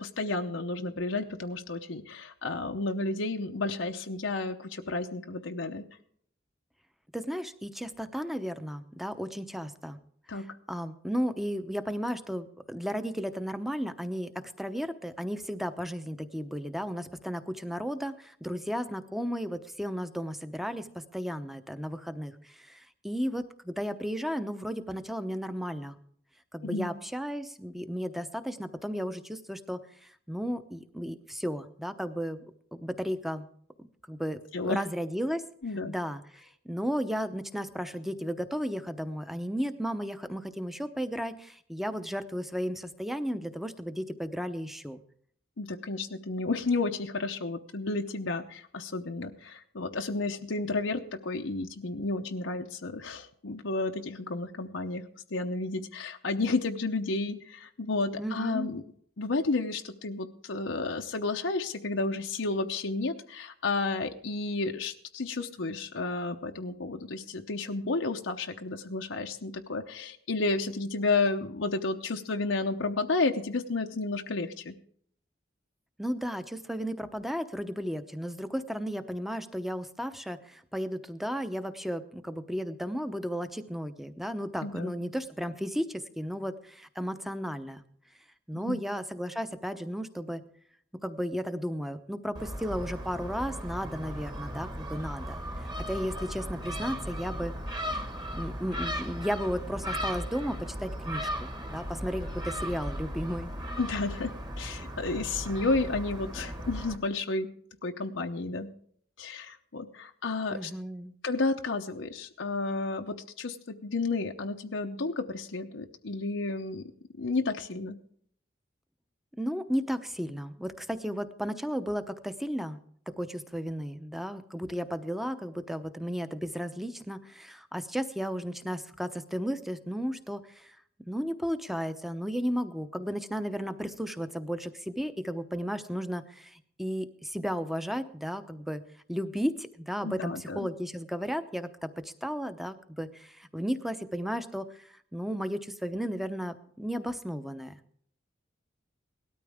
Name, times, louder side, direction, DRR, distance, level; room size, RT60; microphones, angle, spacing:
voice 1, 0.0-5.8 10.3-10.4 26.6-26.9 34.5-34.8 35.6-35.9 45.6-55.0 55.3-58.8 59.2-74.7 84.6-84.9 88.6-88.8 96.2-96.3 103.8-107.5 107.8-108.7 109.2-110.7 111.2-116.9 117.2-118.0 140.0-140.7, left 3 dB, 80° left, 4 dB, 0.9 m, -32 dB
voice 2, 7.1-10.0 10.3-10.4 10.7-26.0 26.5-32.4 32.7-33.5 34.1-35.5 35.9-45.0 58.2-58.7 76.0-87.8 88.5-90.4 91.0-95.4 95.6-97.5 98.3-103.5 110.5-111.1 119.4-122.8 123.1-130.8 131.1-138.8 139.1-147.7, equal, ahead, 10 dB, 0.8 m, -34 dB
Gull seagull, 92.3-106.9, equal, 20° right, 1.4 m, -37 dB
18.5 x 13.0 x 3.6 m, 0.62 s
head